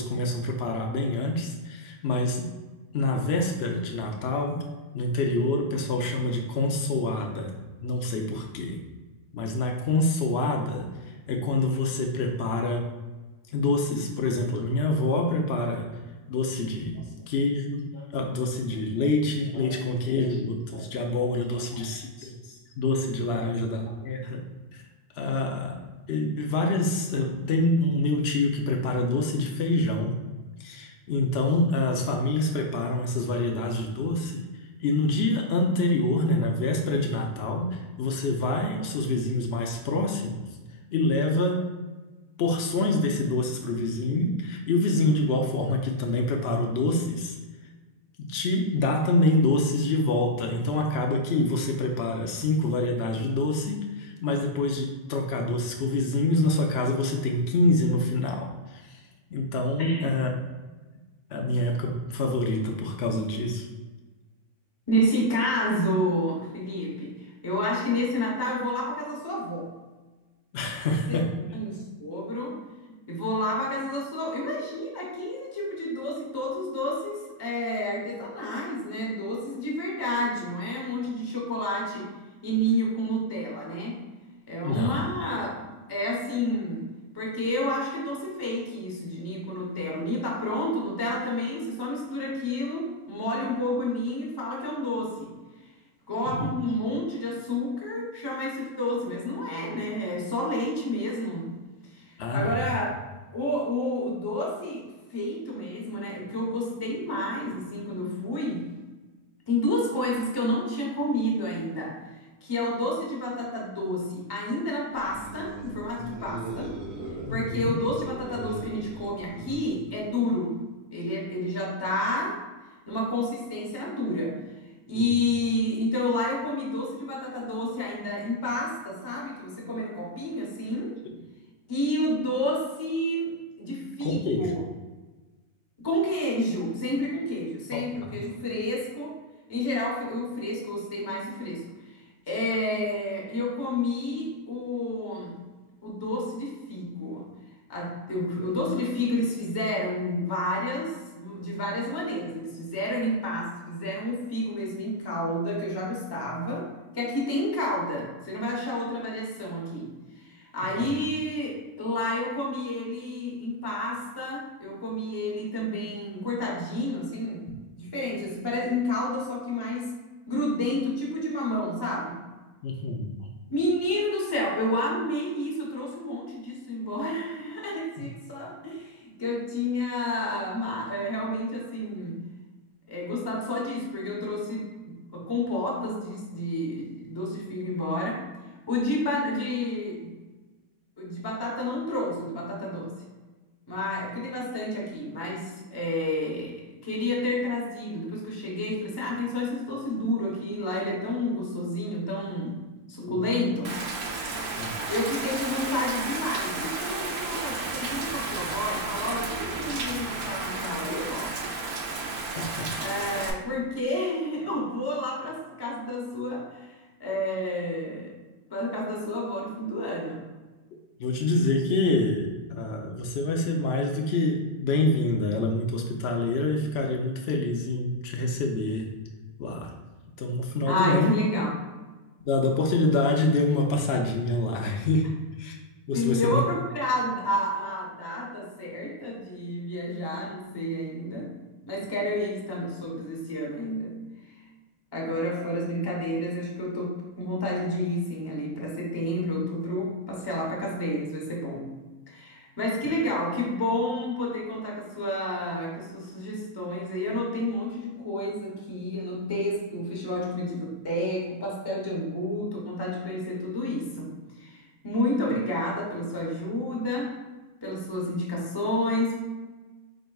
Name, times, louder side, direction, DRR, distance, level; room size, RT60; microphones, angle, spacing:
voice 1, 0.0-2.5 2.9-4.6 4.9-7.5 7.8-8.8 9.3-12.8 13.5-15.9 16.3-17.0 17.3-17.8 18.1-22.3 22.8-24.4 24.7-24.8 25.2-25.7 26.1-30.2 30.6-34.4 34.8-40.4 40.9-41.6 42.4-47.4 48.2-59.0 59.3-60.3 61.3-63.7 70.5-71.3 84.6-85.0 96.3-96.5 102.2-102.5 117.3-117.7 124.9-125.1 134.0-134.5 137.7-138.2 160.8-160.9 172.6-173.1 203.0-203.2 204.6-204.7 212.4-212.7 221.0-228.9 229.4-229.7 230.2-231.1 232.2-235.1 235.4-235.5 235.9-236.4, left 2 dB, 60° left, 2 dB, 0.7 m, -26 dB
voice 2, 21.5-21.9 22.2-22.6 23.4-23.5 23.8-23.9 59.8-60.1 64.9-69.7 70.8-72.6 73.1-82.1 82.4-84.0 84.5-86.9 87.1-95.3 96.1-101.5 101.9-102.9 103.3-104.9 105.1-108.6 109.5-116.7 117.3-120.5 120.9-122.4 122.9-124.4 124.9-131.0 131.7-134.6 135.8-139.2 139.5-141.9 142.3-145.3 145.8-147.3 147.7-156.7 156.9-159.9 160.2-169.9 170.3-172.2 173.5-182.2 182.9-188.2 188.7-190.1 191.0-192.9 193.7-202.6 202.9-203.7 204.9-211.3 212.8-216.7 217.0-218.1 218.5-220.2 230.6-231.5 235.9-241.3 241.7-243.9 244.9-251.7 252.1-264.1 264.4-267.1 267.6-269.2, left 1 dB, 20° left, -2 dB, 0.8 m, -30 dB
sound 1, 115.0-120.1, right 1 dB, 85° right, 1.6 m, -38 dB
Rain, 203.6-213.3, right 3 dB, 60° right, 0.6 m, -33 dB
5.2 x 4.3 x 2.3 m, 1.2 s
omnidirectional pair, 1.6 m